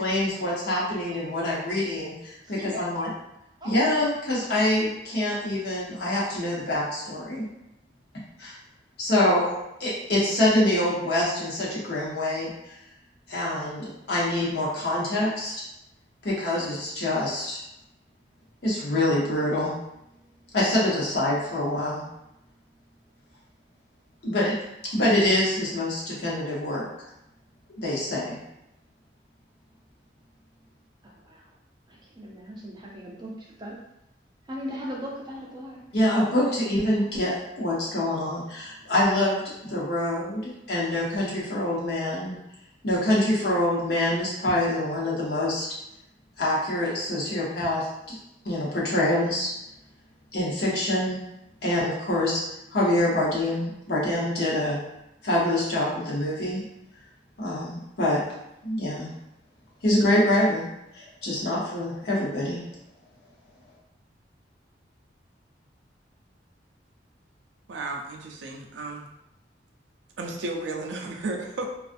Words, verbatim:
explains what's happening and what I'm reading, because I'm like, yeah, because I can't even, I have to know the backstory. So it, it's set in the Old West in such a grim way, and I need more context because it's just, it's really brutal. I set it aside for a while, but it, but it is his most definitive work, they say. I can imagine having a book about, having to have a book about a book. Yeah, a book to even get what's going on. I loved The Road and No Country for Old Men. No Country for Old Men is probably one of the most accurate sociopath, you know, portrayals in fiction. And of course, Javier Bardem, Bardem did a fabulous job with the movie. Um, but yeah, he's a great writer, just not for everybody. Wow, interesting. Um, I'm still reeling over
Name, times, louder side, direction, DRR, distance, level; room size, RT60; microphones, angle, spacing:
voice 1, 0.0-3.1 3.6-7.4 8.4-8.6 9.0-9.5 9.8-12.5 13.3-15.6 16.2-17.6 18.6-19.7 20.5-22.0 24.2-24.5 24.9-26.8 27.8-28.4 35.9-42.4 42.8-45.7 46.4-48.1 48.4-49.5 50.3-51.2 51.6-52.4 52.7-54.8 55.2-56.6 57.4-58.2 58.6-59.1 59.8-60.7 60.9-62.6, left 1 dB, 65° left, -6 dB, 0.9 m, -25 dB
voice 2, 2.4-3.1 3.6-4.1 31.0-31.5 31.9-33.8 34.4-35.8 37.0-37.2, equal, 25° right, -3 dB, 0.5 m, -39 dB
voice 3, 67.7-69.0 70.2-71.8, right 2 dB, 85° right, 2 dB, 0.4 m, -33 dB
2.4 x 2.3 x 2.5 m, 0.84 s
head